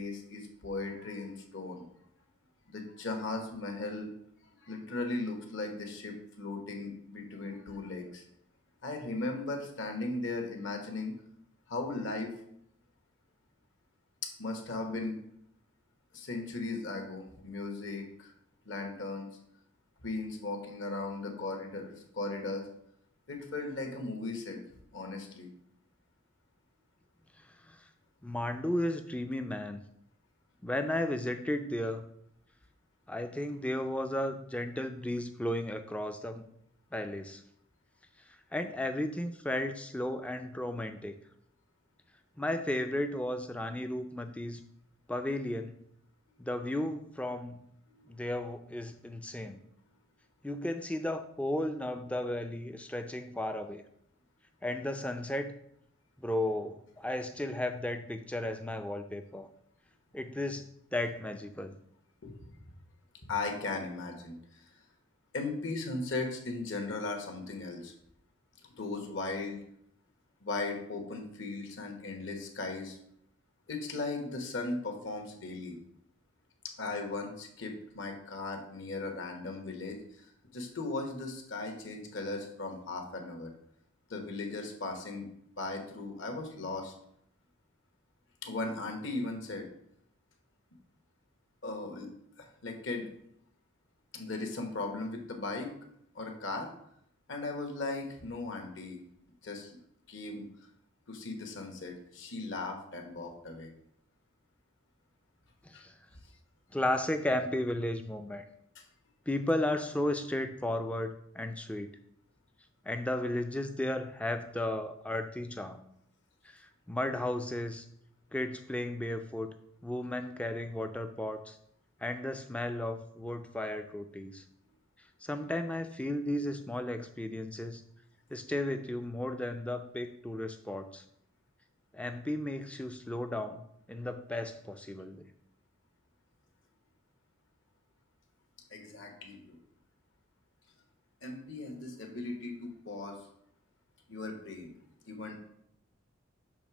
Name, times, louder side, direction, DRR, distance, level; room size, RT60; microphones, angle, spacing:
voice 1, 0.0-1.9 2.7-4.1 4.6-8.2 8.8-11.1 11.7-12.3 14.2-15.2 16.1-18.3 18.6-19.3 20.0-22.7 23.3-24.6 24.9-25.5 47.9-48.1 50.5-50.6 62.2-62.3 63.3-64.7 65.3-67.9 68.8-69.6 70.4-73.0 73.7-75.8 76.8-83.5 84.1-85.3 85.6-86.9 88.4-89.7 91.6-92.1 92.4-93.1 94.1-95.7 96.1-96.7 97.3-99.0 99.4-99.8 100.1-100.5 101.1-103.7 105.7-105.8 138.7-139.6 141.2-143.2 144.1-144.8 145.0-145.4, left 3 dB, 60° left, 2 dB, 1.2 m, -37 dB
voice 2, 28.2-29.8 30.6-32.1 33.1-36.5 36.9-37.4 38.5-41.1 42.4-44.6 45.1-45.8 46.4-47.6 48.1-49.6 50.4-53.8 54.6-55.5 56.2-59.5 60.1-61.7 105.6-105.9 106.7-108.4 109.3-111.9 112.9-115.8 116.4-117.9 118.3-119.5 119.8-121.6 122.0-124.4 125.2-127.8 128.3-131.0 131.9-135.3, left 1 dB, 5° left, 7 dB, 0.3 m, -34 dB
6.2 x 3.4 x 5.9 m, 0.73 s
head